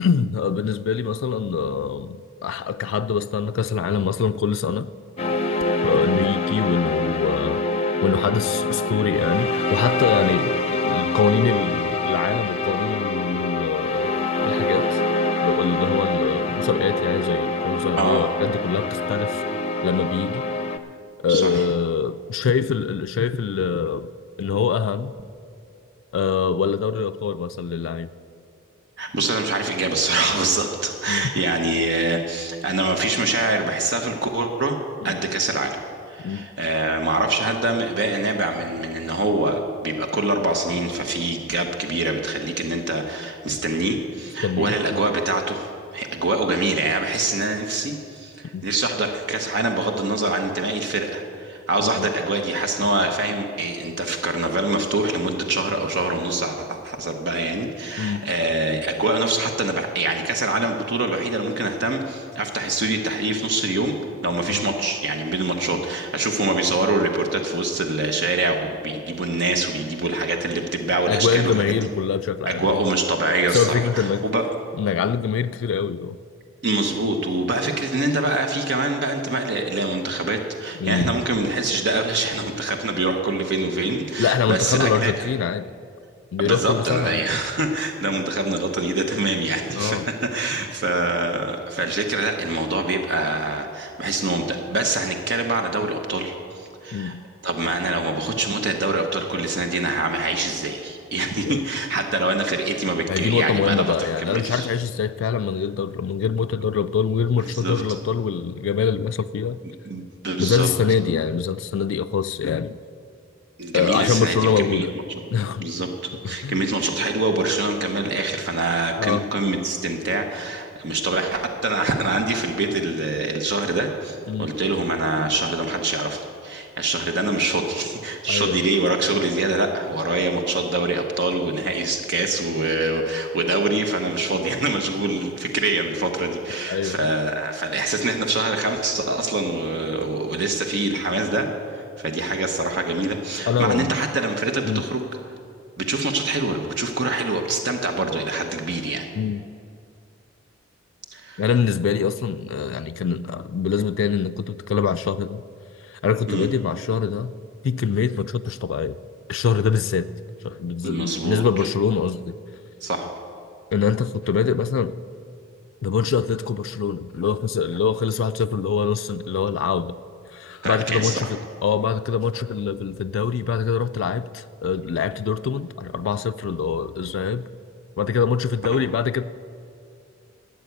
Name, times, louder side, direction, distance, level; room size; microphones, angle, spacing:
voice 1, 0.0-4.9 5.8-7.6 8.0-14.1 14.4-15.0 15.4-19.4 19.8-20.5 21.2-24.1 24.4-25.1 26.1-28.1 31.1-31.3 35.0-35.2 36.2-36.5 44.4-45.0 48.5-48.7 51.8-52.1 58.0-58.3 64.5-64.6 71.1-72.9 73.5-74.3 74.8-76.2 80.8-81.1 84.2-85.7 86.3-87.2 88.1-88.2 89.7-90.1 96.9-97.2 101.5-101.6 103.1-109.6 110.4-112.8 113.7-114.9 115.3-115.7 116.2-116.6 119.0-119.3 124.3-124.5 128.3-128.6 136.7-137.0 143.5-143.9 144.6-144.8 149.2-149.4 151.4-155.4 155.9-157.3 157.6-158.9 159.3-160.1 160.4-162.3 163.7-164.9 165.8-169.9 170.3-177.4 178.0-179.2, left 7 dB, 85° left, 0.3 m, -24 dB
sound 1, 5.2-20.8, left 2 dB, 35° left, 0.5 m, -24 dB
voice 2, 18.0-18.3 21.3-21.6 29.0-34.8 35.0-35.8 36.1-45.6 45.9-64.0 64.2-71.9 72.5-74.4 76.6-85.1 86.4-90.0 90.3-97.2 97.4-104.7 107.4-107.8 109.9-110.7 113.6-114.9 115.6-115.9 116.3-141.5 141.7-145.0 145.8-149.1 151.1-151.4 156.3-156.5 160.8-161.4 162.8-163.1 170.6-171.3, right 2 dB, 65° right, 0.9 m, -24 dB
12.5 x 8.2 x 8.1 m
head